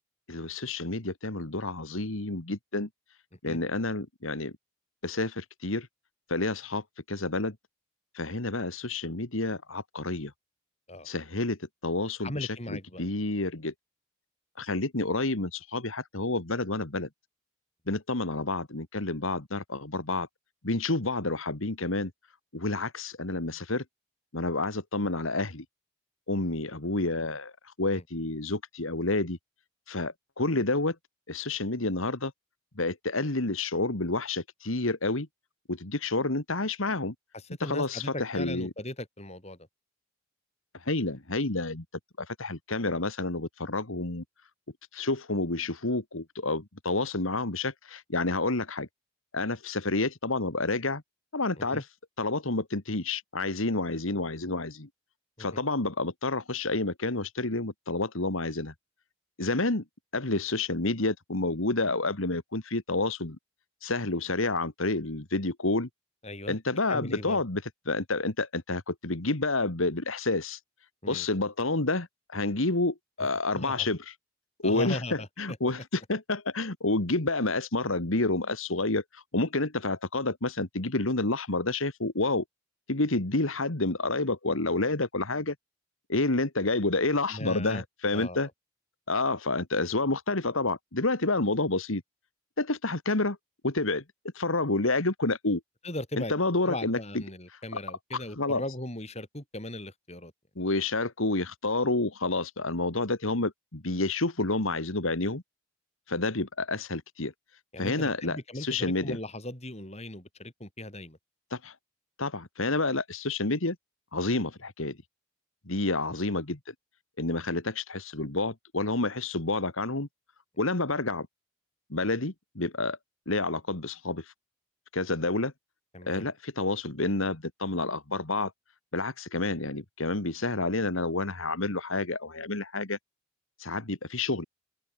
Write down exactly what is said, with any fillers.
السوشيال ميديا بتعمل دور عظيم جدًا، لإن أكيد. أنا يعني باسافر كتير، فليّا أصحاب في كذا بلد، فهنا بقى السوشيال ميديا عبقرية، آه. سهّلت التواصل عملت إيه بشكل معاك بقى؟ كبير جدًا، خلّتني قريب من صحابي حتى هو في بلد وأنا في بلد، بنطمن على بعض، بنكلم بعض، نعرف أخبار بعض، بنشوف بعض لو حابين كمان، والعكس أنا لمّا سافرت ما أنا بابقى عايز أطمن على أهلي، أمي، أبويا، إمم. أخواتي، زوجتي، أولادي، فكل دوّة السوشيال ميديا النهارده بقت تقلل الشعور بالوحشة كتير أوي، وتدّيك شعور إن أنت عايش معاهم، حسّيت أنت إنها خلاص ساعدتك فاتح فعلًا ال وفادتك في الموضوع ده. هايلة، هايلة، أنت بتبقى فاتح الكاميرا مثلًا وبتفرّجهم وبتشوفهم وبيشوفوك وبتبقى بتواصل معاهم بشكل يعني هاقول لك حاجة، أنا في سفرياتي طبعًا بابقى راجع، طبعًا أنت اهم. عارف طلباتهم ما بتنتهيش، عايزين، وعايزين، وعايزين، وعايزين، اهم. فطبعًا بابقى مضطر أخُش أي مكان واشتري ليهم الطلبات اللي هُم عايزينها. زمان قبل السوشيال ميديا تكون موجودة أو قبل ما يكون في تواصل سهل وسريع عن طريق الفيديو كول أيوه، أنت كنت بقى بتعمل إيه بقى؟ بتقعد بتت أنت أنت أنت كنت بتجيب بقى ب بالإحساس، إمم. بُص البنطلون ده هنجيبه آآ أربعة شبر وال آه. وت وتجيب بقى مقاس مرّة كبير ومقاس صغير، وممكن أنت في اعتقادك مثلًا تجيب اللون الأحمر ده شايفه واو، تيجي تدّيه لحد من قرايبك والّا ولادك والّا حاجة، إيه اللي أنت جايبه ده، إيه الأحمر ياه! ده، فاهم أنت؟ آه. آه، فأنت أذواق مختلفة طبعًا، دلوقتي بقى الموضوع بسيط، أنت تفتح الكاميرا وتبعد، اتفرّجوا اللي يعجبكم نقّوه، تقدر أنت تبعت بقى دورك تبعت إنك بقى تج من الكاميرا وكده آه، خلاص. وتفرّجهم ويشاركوك كمان الاختيارات يعني. ويشاركوا ويختاروا وخلاص بقى الموضوع دلوقتي هم بيشوفوا اللي هم عايزينه بعينيهم، فده بيبقى أسهل كتير، يعني أنت فهنا بتحب لأ كمان السوشيال تشاركهم ميديا اللحظات دي أونلاين وبتشاركهم فيها دايمًا. طبعًا، طبعًا، فهنا بقى لأ السوشيال ميديا عظيمة في الحكاية دي، دي عظيمة جدًا، إن ما خلّتكش تحس بالبُعد ولا هم يحسّوا ببُعدك عنهم، ولمّا بارجع بلدي بيبقى ليّا علاقات باصحابي في في كذا دولة، آآ تمام. لأ في تواصل بيننا، بنطمن على أخبار بعض، بالعكس كمان يعني كمان بيسهّل علينا أنا لو أنا هاعمل له حاجة أو هيعمل لي حاجة، ساعات بيبقى في شغل.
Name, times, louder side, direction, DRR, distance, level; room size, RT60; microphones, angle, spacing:
voice 1, 0.3-2.9 3.4-4.5 5.0-5.9 6.3-7.6 8.1-10.3 11.0-13.7 14.6-17.1 17.9-20.3 20.6-22.1 22.5-23.8 24.3-25.6 26.3-29.4 29.9-31.0 31.3-32.3 32.8-35.3 35.7-37.1 37.6-38.7 40.7-41.8 42.2-44.2 44.9-48.9 49.3-51.0 51.3-51.9 52.2-54.9 55.4-58.7 59.4-59.8 60.1-63.4 63.8-65.9 66.5-70.6 71.1-72.1 72.3-74.1 74.6-82.4 82.9-85.5 86.1-88.5 89.1-92.0 92.6-93.4 93.6-94.0 94.3-95.6 96.2-97.2 97.7-97.8 98.1-98.6 100.6-105.4 106.1-107.3 107.8-109.2 111.5-111.8 112.2-113.8 114.1-115.0 115.7-116.7 117.2-120.1 120.6-121.3 121.9-123.0 123.3-124.3 124.9-125.5 126.1-128.5 128.9-133.0 133.6-134.4, left 2 dB, 75° left, 2.2 m, -29 dB
voice 2, 12.2-13.0 27.9-28.0 37.3-39.6 51.6-51.8 55.4-55.5 66.2-66.6 66.9-67.4 71.0-71.3 73.2-73.9 74.6-75.3 87.3-87.8 88.1-88.5 95.8-96.3 96.6-100.3 107.7-111.2 125.9-126.3, left 1 dB, 30° left, 4.4 m, -38 dB
open air
head